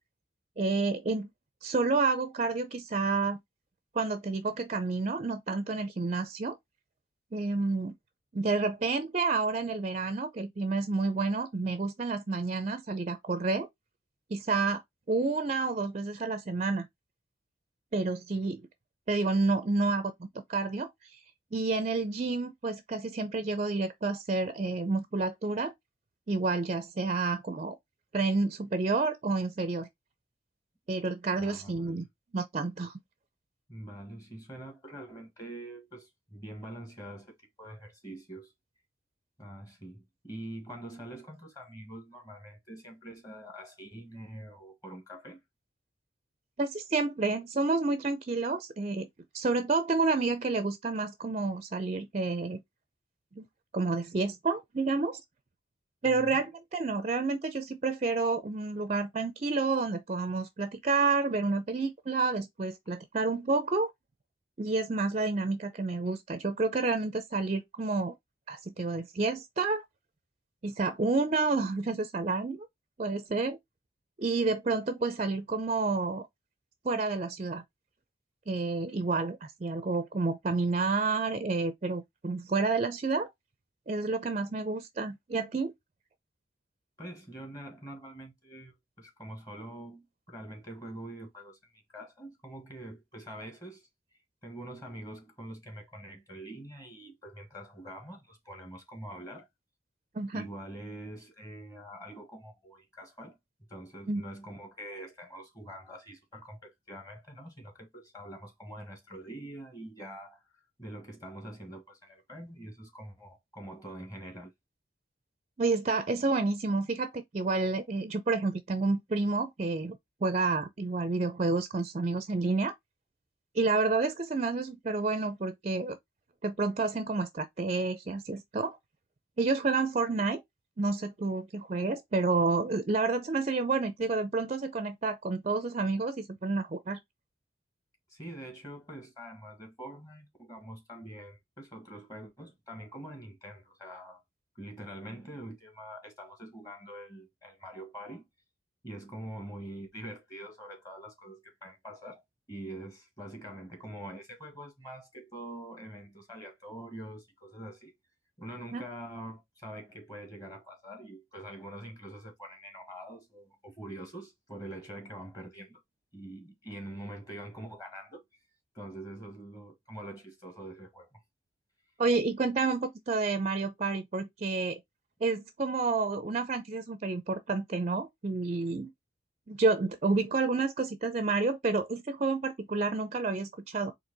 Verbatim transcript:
Eh, en- Solo hago cardio quizá cuando te digo que camino, no tanto en el gimnasio. Em, de repente, ahora en el verano, que el clima es muy bueno, me gusta en las mañanas salir a correr, quizá una o dos veces a la semana, pero sí, te digo, no, no hago tanto cardio. Y en el gym, pues casi siempre llego directo a hacer eh, musculatura, igual ya sea como tren superior o inferior, pero el cardio Ah, sí, vale. no tanto. Vale, sí suena realmente pues bien balanceada ese tipo de ejercicios. Ah, sí. Y cuando sales con tus amigos, normalmente siempre es a, a cine o por un café. Casi siempre somos muy tranquilos. Eh, sobre todo tengo una amiga que le gusta más como salir eh, como de fiesta, digamos, pero Ujú. realmente no. Realmente yo sí prefiero un lugar tranquilo donde podamos platicar, ver una película, después platicar un poco y es más la dinámica que me gusta. Yo creo que realmente salir como, así te digo, de fiesta, quizá una o dos veces al año, puede ser, y de pronto pues salir como fuera de la ciudad. Eh, igual, así algo como caminar, eh, pero como fuera de la ciudad, es lo que más me gusta. ¿Y a ti? Pues yo na- normalmente, pues como solo realmente juego videojuegos en mi casa, es como que pues a veces tengo unos amigos con los que me conecto en línea y pues mientras jugamos nos ponemos como a hablar. Ajá. Igual es eh, algo como muy casual, entonces Mm. no es como que estemos jugando así súper competitivamente, ¿no? Sino que pues hablamos como de nuestro día y ya de lo que estamos haciendo pues en el juego y eso es como, como todo en general. Oye, está eso buenísimo. Fíjate que igual eh, yo, por ejemplo, tengo un primo que juega igual videojuegos con sus amigos en línea y la verdad es que se me hace súper bueno porque de pronto hacen como estrategias y esto. Ellos juegan Fortnite, no sé tú qué juegues, pero eh, la verdad se me hace bien bueno y te digo, de pronto se conecta con todos sus amigos y se ponen a jugar. Sí, de hecho, pues además de Fortnite jugamos también pues otros juegos, también como de Nintendo, o sea, literalmente última estamos es jugando el, el Mario Party y es como muy divertido sobre todas las cosas que pueden pasar y es básicamente como ese juego es más que todo eventos aleatorios y cosas así. Uno ¿No? nunca sabe qué puede llegar a pasar y pues algunos incluso se ponen enojados o, o furiosos por el hecho de que van perdiendo y, y en un momento iban como ganando. Entonces eso es lo, como lo chistoso de ese juego. Oye, y cuéntame un poquito de Mario Party porque es como una franquicia súper importante, ¿no? Y yo t- ubico algunas cositas de Mario, pero este juego en particular nunca lo había escuchado.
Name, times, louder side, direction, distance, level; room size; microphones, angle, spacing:
voice 1, 0.6-1.3 1.6-3.4 3.9-6.6 7.3-7.9 8.3-13.7 14.3-14.8 15.1-16.9 17.9-18.6 19.1-21.2 21.5-25.7 26.3-27.8 28.1-29.9 30.9-32.0 32.3-32.9 46.6-49.1 49.3-52.6 53.4-53.5 53.7-55.2 56.0-63.9 64.6-68.2 68.5-69.8 70.6-72.7 73.0-73.6 74.2-76.3 76.8-77.6 78.5-83.3 83.9-85.7 100.2-100.5 104.1-104.2 115.6-122.7 123.5-126.0 126.4-128.8 129.4-130.4 130.8-137.0 158.7-158.8 172.0-174.8 175.2-178.9 179.5-183.9, right 3 dB, 35° right, 0.4 m, -29 dB
voice 2, 31.4-32.0 33.7-38.5 39.4-45.4 56.0-56.4 87.0-93.9 94.4-99.5 100.3-103.4 103.7-110.4 110.8-114.5 138.1-144.2 144.5-148.3 148.8-152.2 152.5-157.9 158.4-165.8 166.1-168.2 168.7-171.2, right 1 dB, 20° left, 1.5 m, -45 dB
4.4 x 2.7 x 3.9 m
head